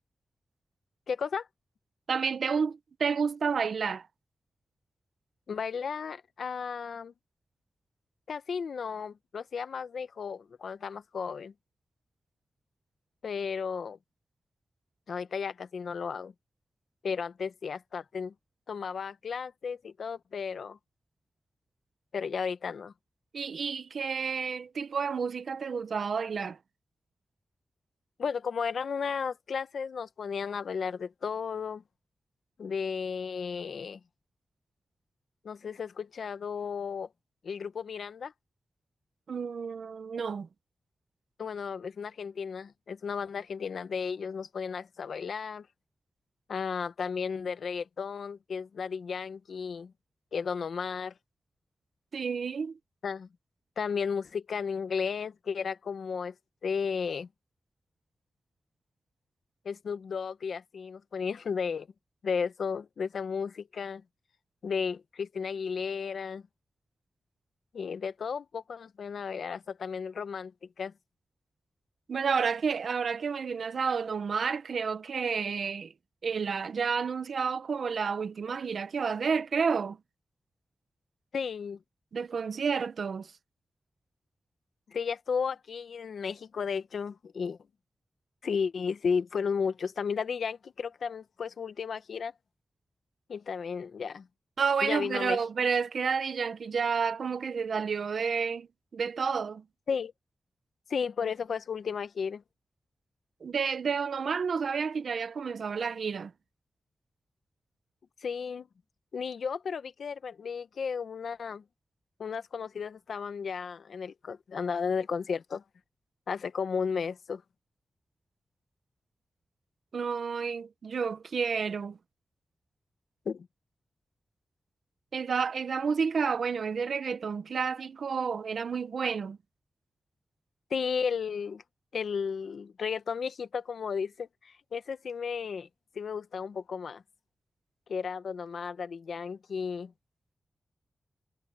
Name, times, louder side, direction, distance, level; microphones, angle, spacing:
voice 1, 1.1-1.5 5.5-7.1 8.3-11.5 13.2-14.0 15.1-16.3 17.0-18.3 18.7-20.8 22.1-22.9 28.2-31.8 32.6-34.0 35.4-37.1 37.4-38.3 41.4-45.7 46.5-49.9 50.3-51.1 53.0-53.3 53.8-56.3 56.6-57.3 59.6-61.9 62.2-64.0 64.6-66.4 67.7-70.5 70.8-70.9 81.3-81.8 84.9-87.6 88.4-92.3 93.3-94.3 94.8-95.4 99.9-100.1 100.9-102.4 108.2-108.7 109.1-111.6 112.2-115.6 116.3-117.4 123.2-123.5 130.7-131.6 131.9-135.7 135.9-137.0 137.9-139.9, left 6 dB, 75° left, 1.1 m, -34 dB
voice 2, 2.1-4.1 23.3-26.6 39.3-40.5 52.1-52.8 72.1-75.9 76.2-80.0 82.1-83.3 94.6-98.7 98.9-99.6 103.4-106.3 119.9-122.0 125.1-129.4, right 6 dB, 70° right, 1.1 m, -30 dB
wide cardioid pair, 105°, 0 cm